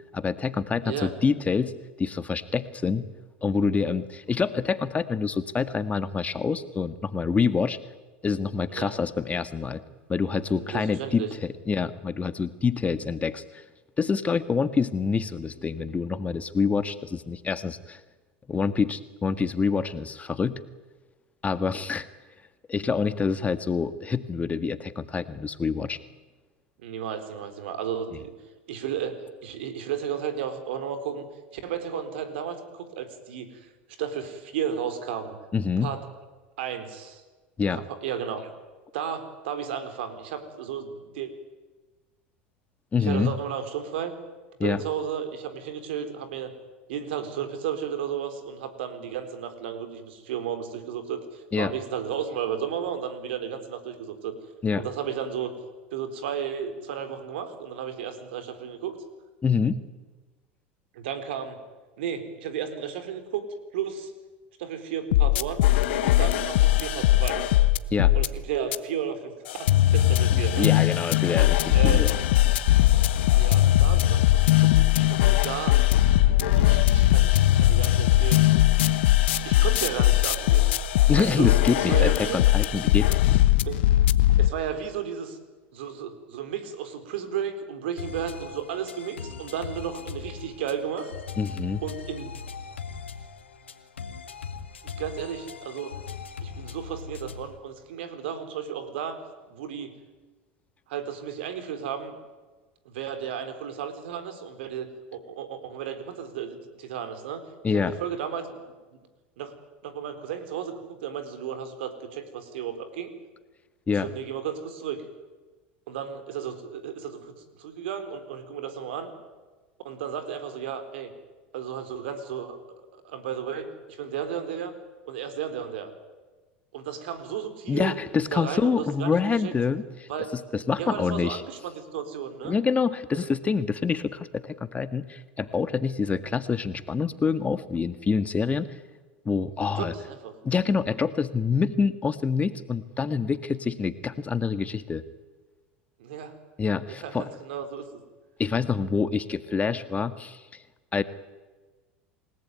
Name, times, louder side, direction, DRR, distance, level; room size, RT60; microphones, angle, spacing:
voice 1, 0.1-1.7 2.0-3.1 3.4-7.8 8.2-9.8 10.1-13.6 14.0-18.0 18.5-20.6 21.4-22.1 22.7-26.0 35.5-35.9 37.6-37.8 42.9-43.3 44.6-44.8 51.5-51.7 54.6-54.9 59.4-59.8 67.9-68.1 70.3-72.1 81.1-83.4 91.4-91.8 107.6-108.0 113.9-114.1 127.7-130.1 130.5-131.4 132.4-138.7 139.3-139.9 140.4-145.0 146.6-147.3 148.4-150.6 150.9-151.0, left 5 dB, 25° left, 12 dB, 1.7 m, -26 dB
voice 2, 10.5-11.3 26.8-28.3 28.7-31.2 31.5-33.7 34.0-35.4 35.8-36.1 36.6-37.2 37.7-38.5 38.9-41.3 43.0-44.1 44.6-46.5 46.9-54.3 54.8-55.5 55.9-59.0 60.9-61.6 62.0-63.5 63.7-64.1 64.6-65.7 66.0-67.4 68.1-69.3 69.6-70.7 71.7-72.0 73.3-75.8 76.6-78.5 79.4-80.7 81.2-81.5 81.8-82.4 83.7-83.8 84.4-85.4 85.7-91.1 91.8-92.3 94.8-96.0 96.4-99.2 99.5-99.9 100.9-102.2 102.9-107.4 107.7-108.5 109.4-109.5 109.8-113.1 114.0-115.0 115.9-117.3 117.6-119.1 119.8-121.1 121.5-122.6 123.0-124.7 125.1-125.9 126.7-128.0 128.3-129.5 130.1-130.3 130.8-132.6 139.7-140.3 146.0-146.3 146.9-147.1 147.4-147.8, right 8 dB, 70° right, 9 dB, 4.1 m, -33 dB
sound 1, 65.1-68.3 68.7-68.8 69.5-84.5, left 14 dB, 70° left, 1.1 m, -20 dB
sound 2, 88.0-97.6, left 6 dB, 85° left, 2.2 m, -39 dB
28.5 x 18.5 x 9.5 m, 1.3 s
hypercardioid pair, 80°, 6 cm